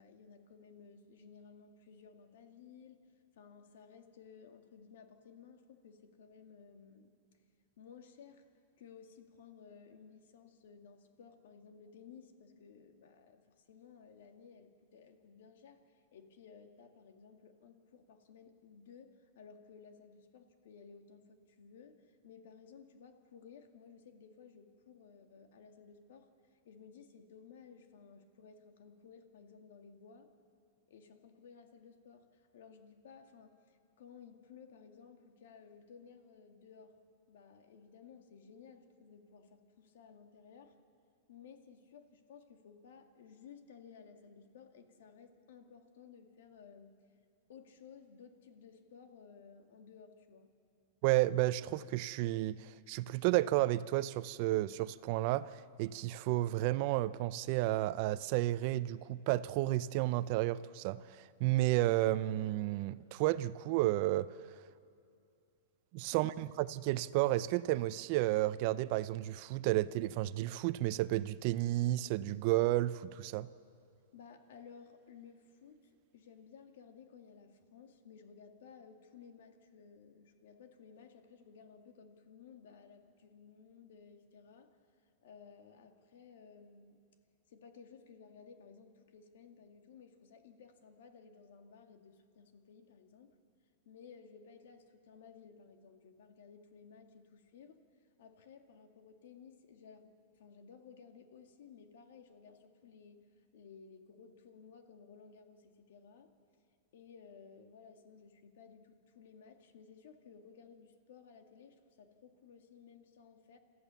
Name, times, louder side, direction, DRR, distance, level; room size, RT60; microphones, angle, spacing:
voice 1, 0.0-3.1 3.4-7.1 7.8-8.4 8.8-26.3 26.6-30.3 30.9-37.0 37.3-40.8 41.3-47.0 47.5-50.5 66.1-66.4 74.1-84.8 85.2-87.0 87.5-93.4 93.9-97.8 98.2-106.3 106.9-113.6, left 6 dB, 70° left, 5 dB, 2.1 m, -57 dB
voice 2, 51.0-64.3 65.9-73.5, right 16 dB, 50° right, 16 dB, 0.5 m, -32 dB
27.5 x 14.5 x 7.1 m, 2.4 s
hypercardioid pair, 140°, 0 cm